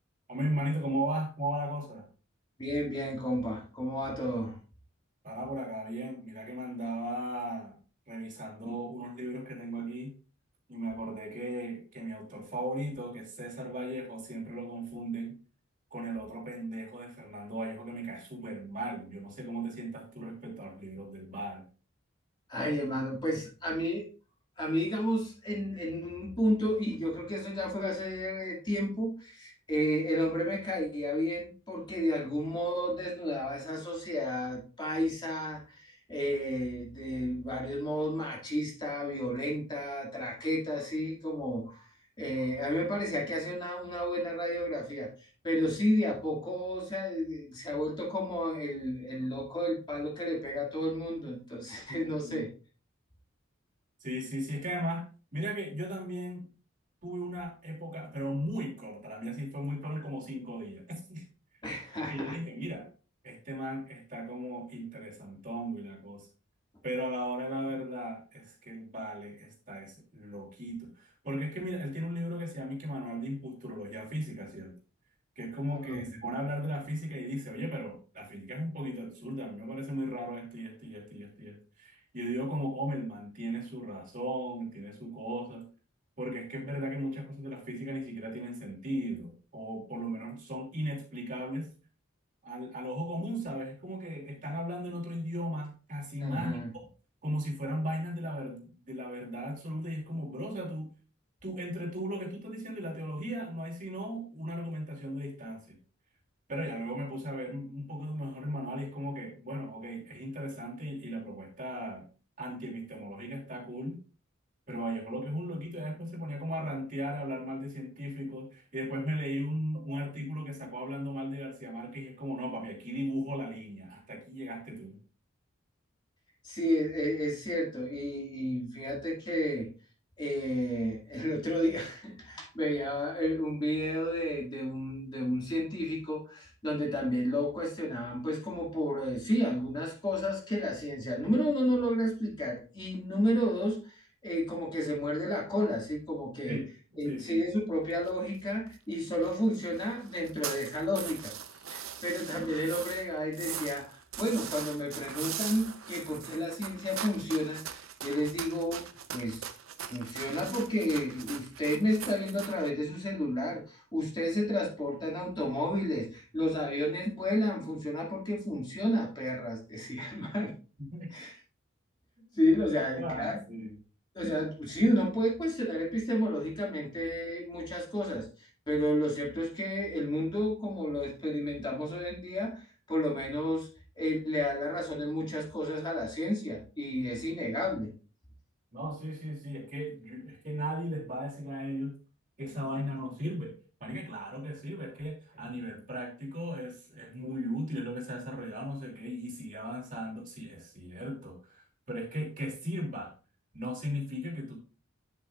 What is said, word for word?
Hombre, hermanito, ¿cómo va? ¿Cómo va la cosa? Bien, bien, compa. ¿Cómo va todo? Para por acá bien. Mira que me andaba revisando unos libros que tengo aquí y me acordé que, que mi autor favorito, que es César Vallejo, siempre lo confunden con el otro pendejo de Fernando Vallejo que me cae súper mal. Yo no sé cómo te sientas tú respecto a los libros del bar. Ay, hermano, pues a mí, a mí digamos, en, en un punto, y yo creo que eso ya fue hace eh, tiempo, eh, el hombre me caía bien porque de algún modo desnudaba esa sociedad paisa, eh, de varios modos machista, violenta, traqueta, así como... eh, a mí me parecía que hace una, una buena radiografía, pero sí, de a poco se ha, se ha vuelto como el, el loco del palo que le pega a todo el mundo, entonces, no sé. Sí, sí, sí, es que además, mira que yo también tuve una época, pero muy corta, la mía sí fue muy corta, como cinco días. Que yo dije, mira, este man está como interesantón y la cosa. Pero a la hora de la verdad es que el Vale está es loquito. Porque es que, mira, él tiene un libro que se llama "Ike Manual de Impulturología Física", ¿cierto? Que es como que se pone a hablar de la física y dice, oye, pero la física es un poquito absurda, a mí me parece muy raro esto y esto y esto y esto y esto. Y yo digo como, hombre, el man tiene su razón, tiene su cosa. Porque es que es verdad que muchas cosas de la física ni siquiera tienen sentido, o por lo menos son inexplicables al, al ojo común, ¿sabes? Es como que están hablando en otro idioma casi Ajá. mágico, como si fueran vainas de la, ver- de la verdad absoluta, y es como, bro, o sea, tú, tú, entre tú, lo que tú estás diciendo y la teología, no hay sino una argumentación de distancia. Pero ya luego me puse a ver un poco mejor el manual y es como que, bueno, ok, es interesante y, y la propuesta antiepistemológica está cool, pero Vallejo lo que es un loquito, y después se ponía como a rantear, a hablar mal de científicos, y después me leí un, un artículo que sacó hablando mal de García Márquez, y es como, no, papi, aquí dibujo la línea, hasta aquí llegaste tú. Sí, es, es- es cierto. Y, y fíjate que eh, el otro día veía eh, un video de, de un, de un científico donde también lo cuestionaban, pues como por, eh, sí, algunas cosas que la ciencia, número uno, no logra explicar y número dos, eh, como que se muerde la cola, ¿sí? Como que Sí, eh, sí, sigue sí. su propia lógica y solo funciona dentro de esa lógica. Pero también el hombre llegaba y decía, bueno, cuando me preguntan que por qué la ciencia funciona, yo les digo, pues funciona porque usted me está viendo a través de su celular, usted se transporta en automóviles, los aviones vuelan, funciona porque funciona, perras, decía el man. Sí, o sea, Ah, claro, sí. o sea, sí, uno puede cuestionar epistemológicamente muchas cosas, pero lo cierto es que el mundo, como lo experimentamos hoy en día, por lo menos eh, le da la razón en muchas cosas a la ciencia y es innegable. No, sí, sí, sí, es que, yo- es que nadie les va a decir a ellos que esa vaina no sirve. Marica, claro que sirve, es que a nivel práctico es, es muy útil, es lo que se ha desarrollado, no sé qué, y sigue avanzando, sí, es cierto. Pero es que que sirva no significa que tú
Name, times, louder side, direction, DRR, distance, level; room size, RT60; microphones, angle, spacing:
voice 1, 0.3-2.1 5.2-7.8 8.1-10.1 10.7-15.4 15.9-21.6 51.9-52.4 54.0-55.0 55.3-56.5 57.0-61.2 62.1-62.9 63.2-66.3 66.8-74.7 75.4-85.7 86.2-91.7 92.4-96.6 97.2-100.9 101.4-105.8 106.5-112.1 112.4-114.0 114.7-125.0 146.5-146.7 147.0-147.4 170.9-171.1 172.9-173.7 188.7-192.0 192.4-193.5 193.8-203.1 203.5-204.6, equal, 40° right, -1 dB, 2.7 m, -37 dB
voice 2, 2.6-4.6 22.5-24.0 24.6-41.9 42.2-52.5 61.6-62.4 75.7-76.0 96.2-96.7 126.4-129.7 130.2-146.6 147.0-151.3 151.7-158.9 159.1-159.5 159.9-170.5 171.1-171.3 172.3-173.4 174.1-183.7 184.0-187.9, equal, 20° left, -2 dB, 2.2 m, -32 dB
sound 1, 148.0-148.1 148.3-148.4 148.7-148.8 149.1-149.3 149.6-153.0 153.3-162.7, right 9 dB, 80° right, 0.7 m, -41 dB
10.0 x 7.5 x 2.4 m, 0.36 s
head